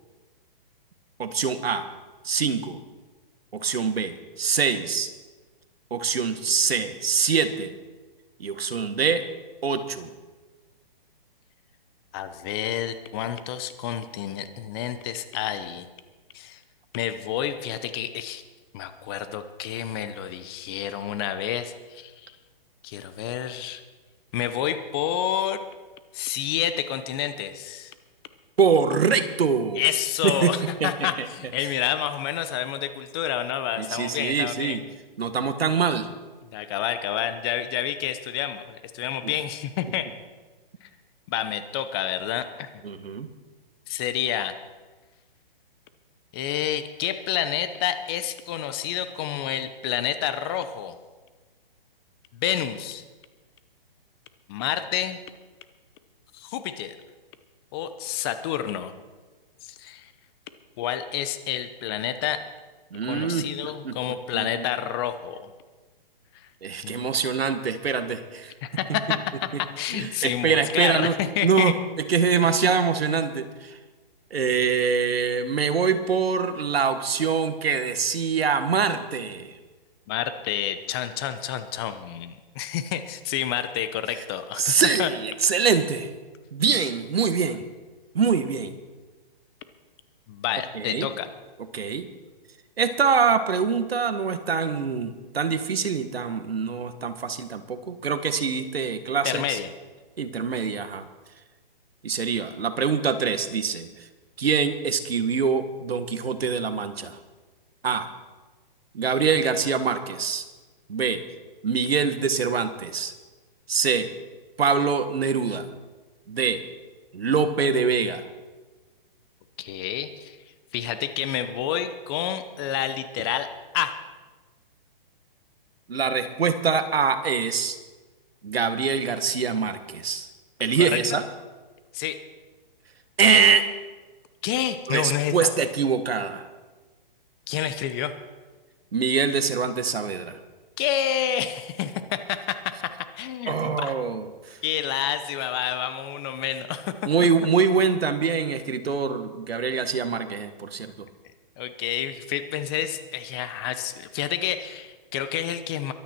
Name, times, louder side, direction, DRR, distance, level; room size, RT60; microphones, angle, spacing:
voice 1, 1.2-1.8 2.2-2.8 3.5-5.1 5.9-7.7 8.4-9.2 9.6-10.1 28.6-29.8 30.2-30.5 30.8-31.1 33.8-34.8 35.2-36.1 39.2-39.3 42.8-43.3 62.9-63.9 64.3-64.6 66.6-68.5 68.9-69.0 69.9-71.1 71.4-71.7 72.1-73.8 74.3-79.5 84.6-86.1 86.5-87.6 88.1-88.7 90.7-91.1 91.7-92.1 92.8-99.6 100.2-101.1 102.0-103.9 104.4-107.2 107.8-108.1 108.9-110.4 110.9-111.2 111.6-113.1 113.7-114.1 114.6-115.7 116.3-116.6 117.1-118.3 125.9-127.8 128.4-130.3 130.6-131.2 133.2-133.6 134.9-136.4 138.9-140.4 143.5-144.6 147.1-150.9, right 6 dB, 85° right, 10 dB, 1.5 m, -24 dB
voice 2, 12.1-15.9 16.3-16.6 16.9-18.4 18.7-22.1 22.8-23.8 24.3-25.6 26.1-27.9 29.7-34.8 36.5-40.1 40.8-40.9 41.3-42.7 43.9-44.5 46.3-51.0 52.3-53.0 54.5-55.2 56.3-57.0 57.7-58.9 59.6-60.1 60.8-62.4 63.1-65.5 66.8-67.0 68.6-69.2 69.6-71.7 72.4-72.5 80.1-85.1 90.3-91.3 99.2-99.7 119.6-120.4 120.7-123.5 123.7-124.0 130.9-131.2 131.9-132.2 134.4-135.5 137.5-138.1 140.8-143.9 144.6-147.1 151.6-155.9, left 11 dB, 25° left, 11 dB, 0.8 m, -29 dB
23.0 x 9.2 x 4.5 m, 1.3 s
hypercardioid pair, 150°, 30 cm